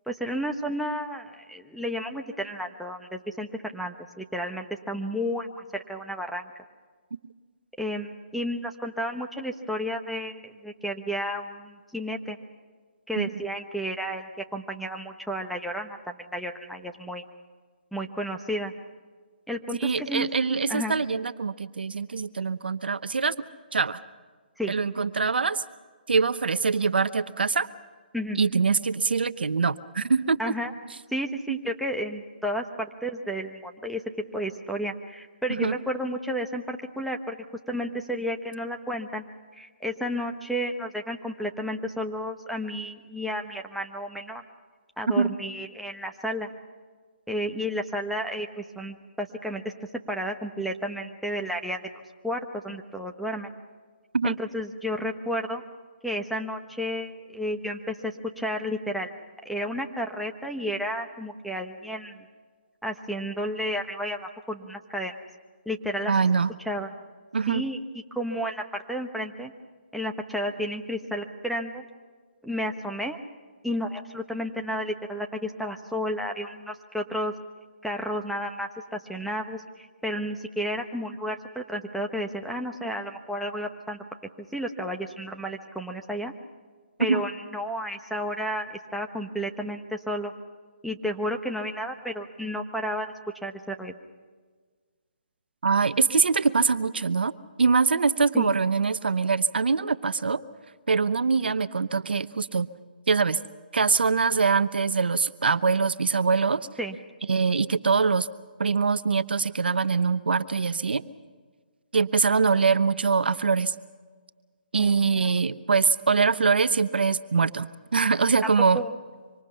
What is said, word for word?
Pues era una zona, eh, le llaman Huentitán el Alto, donde es Vicente Fernández, literalmente está muy, muy cerca de una barranca. Em, y nos contaban mucho la historia de, de que había un jinete que decían que era el que acompañaba mucho a La Llorona, también La Llorona ya es muy, muy conocida. El punto es Sí, que sí el, nos... el- es esta Ajá, leyenda como que te decían que si te lo encontrabas, si eras chava, te sí, lo encontrabas, te iba a ofrecer llevarte a tu casa ujú, y tenías que decirle que no. ajá, sí, sí, sí, creo que en todas partes del mundo hay ese tipo de historia, pero yo Ujú, me acuerdo mucho de esa en particular porque justamente ese día que nos la cuentan, esa noche nos dejan completamente solos a mí y a mi hermano menor a ujú, dormir en la sala. Eh, y la sala, eh, pues son básicamente está separada completamente del área de los cuartos donde todos duermen. ujú, Entonces yo recuerdo que esa noche eh, yo empecé a escuchar literal, era una carreta y era como que alguien haciéndole arriba y abajo con unas cadenas. Literal así Ay, se no. escuchaba. Ujú, Sí, y como en la parte de enfrente, en la fachada tienen cristal grande, me asomé y no había absolutamente nada, literal, la calle estaba sola, había unos que otros carros nada más estacionados, pero ni siquiera era como un lugar súper transitado que decías, ah, no sé, a lo mejor algo iba pasando, porque pues sí, los caballos son normales y comunes allá, ujú. pero no, a esa hora estaba completamente solo y te juro que no vi nada, pero no paraba de escuchar ese ruido. Ay, es que siento que pasa mucho, ¿no? Y más en estas como Sí, reuniones familiares. A mí no me pasó, pero una amiga me contó que justo, ya sabes, casonas de antes de los abuelos, bisabuelos, sí, eh, y que todos los primos, nietos se quedaban en un cuarto y así, que empezaron a oler mucho a flores. Y pues oler a flores siempre es muerto. O sea, ¿a como poco?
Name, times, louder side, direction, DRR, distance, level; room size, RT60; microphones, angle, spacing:
voice 1, 0.1-6.5 7.8-12.4 13.1-17.2 17.9-18.7 19.5-20.3 20.7-20.9 24.6-24.7 28.1-28.4 30.4-30.7 31.1-34.0 34.3-37.4 37.7-39.3 39.5-44.4 45.0-46.5 47.3-49.6 50.1-51.9 52.2-53.5 54.2-55.6 56.0-59.1 59.4-62.2 62.8-65.2 65.7-66.1 66.7-66.9 67.5-67.8 68.1-69.5 69.9-71.8 72.4-73.2 73.6-77.3 77.8-84.0 84.5-86.3 87.0-90.3 90.8-93.1 93.4-94.0 98.3-98.5 106.8-106.9 114.8-115.3 118.4-118.9, equal, ahead, 2 dB, 1.1 m, -32 dB
voice 2, 19.8-23.3 23.7-24.0 24.7-25.6 26.1-27.7 28.4-30.4 31.5-31.6 35.5-35.7 45.2-45.3 54.1-54.4 66.1-66.5 67.3-67.6 87.0-87.2 95.6-97.3 97.6-100.4 100.9-102.7 103.1-103.4 103.7-106.7 107.3-108.3 108.6-111.0 111.9-113.7 114.7-118.8, right 5 dB, 75° right, 13 dB, 0.9 m, -23 dB
25.5 x 25.5 x 5.7 m, 1.5 s
figure-of-eight pair, 145°, 5 cm